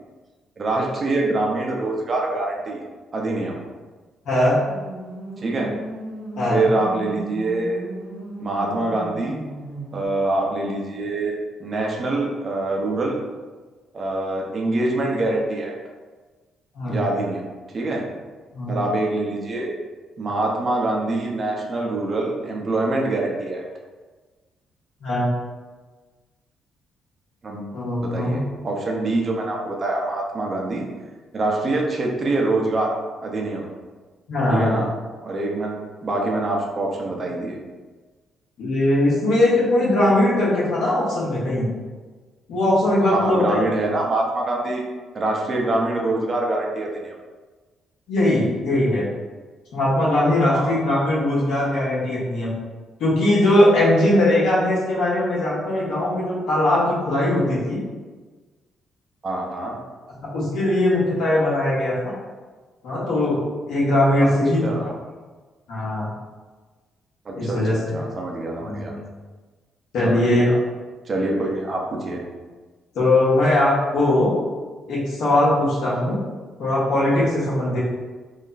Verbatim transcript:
राष्ट्रीय ग्रामीण रोजगार गारंटी अधिनियम, ठीक है। फिर आप ले लीजिए महात्मा गांधी, आप ले लीजिए national rural engagement guarantee act या अधिनियम, ठीक है। फिर आप एक ले लीजिए Mahatma Gandhi national rural employment guarantee act. बताइए ऑप्शन डी जो मैंने आपको बताया, महात्मा गांधी राष्ट्रीय क्षेत्रीय रोजगार अधिनियम, ठीक है ना। और एक मैं बाकी मैंने आपको ऑप्शन बताई दिए। इसमें कोई ग्रामीण करके था ना ऑप्शन में कहीं, वो ऑप्शन एक बार ग्रामीण है ना, महात्मा गांधी राष्ट्रीय ग्रामीण रोजगार गारंटी अधिनियम, यही यही है महात्मा गांधी राष्ट्रीय ग्रामीण रोजगार गारंटी अधिनियम। क्योंकि जो एमजी नरेगा थे इसके बारे में जानते हैं, गांव में जो तालाब की खुदाई होती थी, हाँ उसके लिए मुख्यतः बनाया गया था। हाँ तो एक ग्रामीण से ही हाँ इस वजह से समझ गया समझ गया चलिए चलिए कोई नहीं, आप पूछिए। तो मैं आपको एक सवाल पूछता हूँ, थोड़ा पॉलिटिक्स से संबंधित।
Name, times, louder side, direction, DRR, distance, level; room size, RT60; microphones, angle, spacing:
voice 1, 0.6-2.8 3.1-3.6 5.4-5.7 6.5-7.8 8.4-9.4 9.9-13.2 13.9-15.7 16.9-17.4 17.7-18.0 18.7-19.7 20.2-23.6 27.4-27.6 28.0-30.9 31.3-32.9 33.2-33.7 34.5-34.9 35.2-37.6 43.1-44.8 45.1-47.1 50.4-50.8 59.2-59.8 64.2-64.3 64.6-64.9 67.2-68.9 70.0-70.6 71.1-72.3, right 2 dB, 40° right, -1 dB, 0.7 m, -25 dB
voice 2, 4.2-4.6 6.4-6.7 16.7-17.0 18.5-18.8 25.0-25.3 27.7-28.4 34.3-34.8 38.6-41.7 42.5-43.6 48.1-49.0 49.7-52.5 53.0-57.8 60.3-62.1 62.8-63.4 63.7-64.7 65.7-66.1 67.3-67.8 68.6-69.0 69.9-70.5 72.9-74.3 74.9-76.2 76.6-77.8, left 1 dB, 80° left, -7 dB, 1.3 m, -20 dB
sound 1, 4.7-10.1, right 1 dB, 75° right, 0.9 m, -36 dB
3.2 x 2.2 x 3.9 m, 1.3 s
cardioid pair, 90°, 0 cm